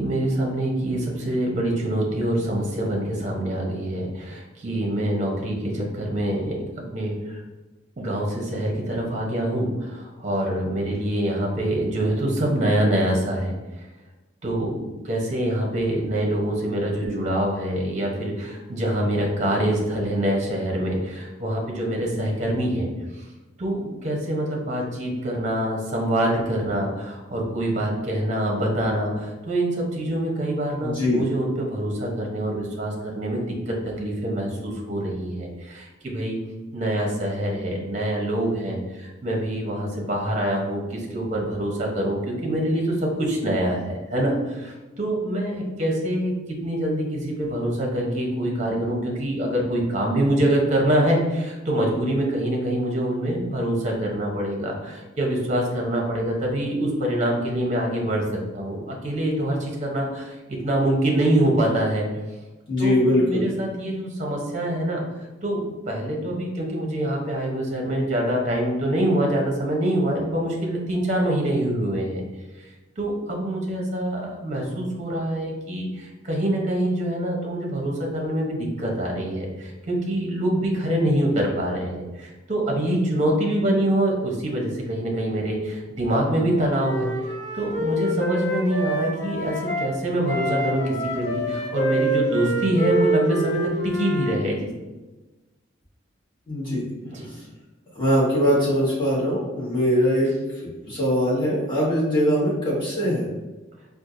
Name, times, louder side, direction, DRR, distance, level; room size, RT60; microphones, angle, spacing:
voice 1, 0.0-6.7 6.9-7.4 8.0-13.5 14.4-22.9 23.1-23.2 23.6-36.4 36.7-62.0 62.8-65.0 65.4-72.2 73.0-87.1 87.5-94.7 97.0-97.3, right 1 dB, 35° right, 0 dB, 0.7 m, -25 dB
voice 2, 30.8-31.2 62.7-63.5 96.5-96.8 97.2-97.4 97.9-100.3 100.6-103.3, equal, 25° left, -9 dB, 1.4 m, -22 dB
Wind instrument woodwind instrument, 86.3-89.9 90.3-94.4, equal, 60° left, 1.1 m, -26 dB
4.4 x 2.4 x 2.4 m, 1.1 s
head